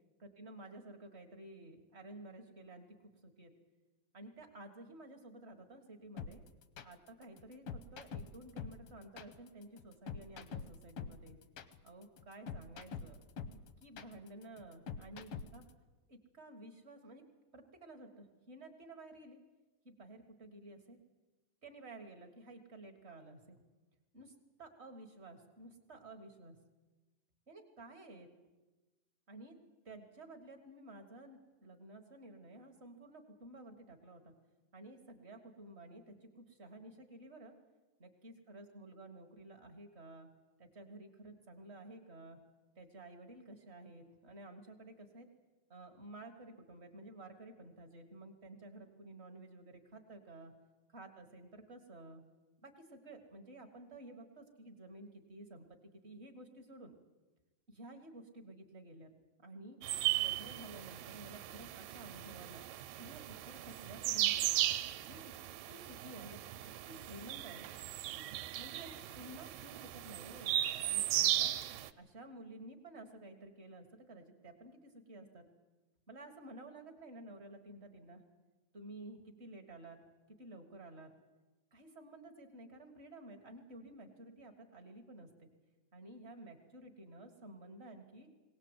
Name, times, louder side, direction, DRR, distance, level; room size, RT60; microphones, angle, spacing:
voice 1, 0.2-3.0 3.2-3.5 4.1-6.4 6.8-11.4 11.8-13.2 13.8-15.7 16.1-17.2 17.5-19.4 19.8-21.0 21.6-23.6 24.1-26.6 27.5-28.3 29.3-29.6 29.8-34.4 34.7-37.5 38.0-40.3 40.6-42.4 42.7-45.3 45.7-50.6 50.9-52.3 52.6-56.9 57.7-59.1 59.4-59.8 60.1-62.7 63.0-64.7 65.1-65.3 65.6-67.7 68.1-68.3 68.6-71.6 72.0-75.5 76.1-78.2 78.7-81.1 81.7-85.5 85.9-88.3, right 2 dB, 60° right, 4 dB, 0.7 m, -53 dB
sound 1, 6.2-15.7, left 6 dB, 70° left, 1.3 m, -45 dB
sound 2, 59.8-71.9, right 13 dB, 80° right, 2.4 m, -37 dB
21.0 x 18.0 x 8.0 m, 1.2 s
omnidirectional pair, 3.9 m